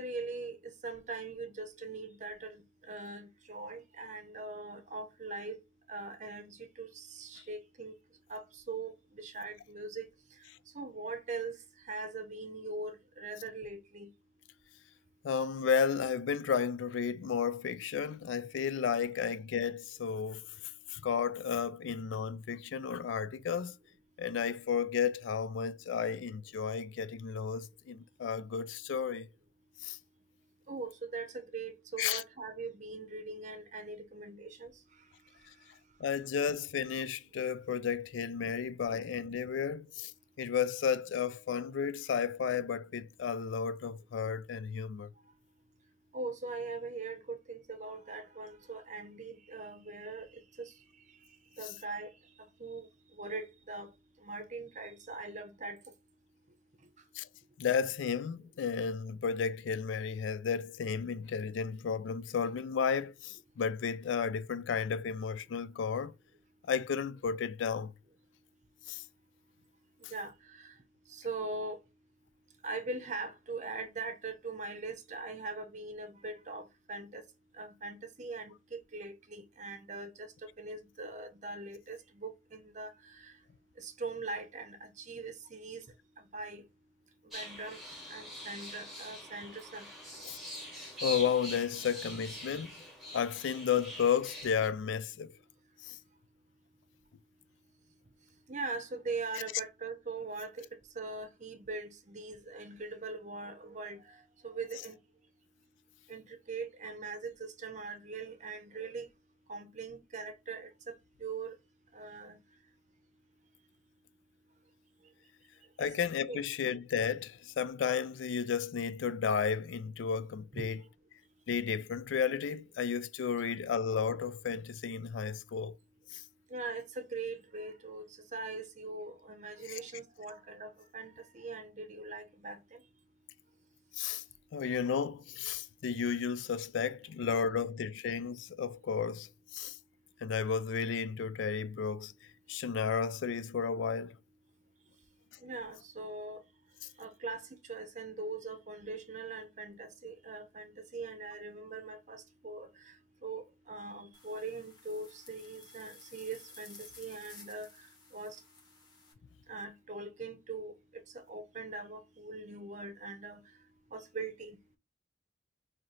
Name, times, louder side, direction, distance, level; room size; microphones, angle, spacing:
voice 1, 0.0-5.6 5.9-7.9 8.3-10.1 10.7-11.6 11.8-14.1 30.7-34.7 46.1-50.7 51.6-52.1 52.6-52.9 53.2-53.9 54.2-55.8 70.1-70.7 71.1-71.8 72.6-77.2 77.6-83.3 83.8-85.8 86.3-86.6 87.3-87.8 88.1-89.9 98.5-100.7 101.0-105.0 106.1-109.1 109.5-110.9 111.2-111.6 111.9-112.4 115.8-115.9 116.3-116.4 120.6-120.7 126.5-128.0 128.3-132.8 145.4-146.4 147.0-147.4 147.7-152.9 153.2-157.7 158.1-158.4 159.5-163.4 163.9-164.6, right 3 dB, 40° right, 0.6 m, -41 dB
voice 2, 15.2-20.4 20.9-23.7 24.2-29.3 29.8-30.0 32.0-32.2 36.0-40.1 40.4-45.1 57.1-57.3 57.6-66.1 66.6-67.9 68.9-69.0 90.2-90.4 91.0-92.7 93.1-95.3 95.8-96.0 115.8-120.8 121.5-125.8 126.1-126.2 129.6-129.8 133.9-134.2 134.5-139.8 140.2-142.1 142.5-144.2, left 6 dB, 85° left, 0.3 m, -33 dB
sound 1, 87.3-94.7, left 1 dB, ahead, 1.3 m, -44 dB
sound 2, 154.1-159.1, left 4 dB, 25° left, 1.2 m, -55 dB
3.1 x 2.8 x 4.0 m
head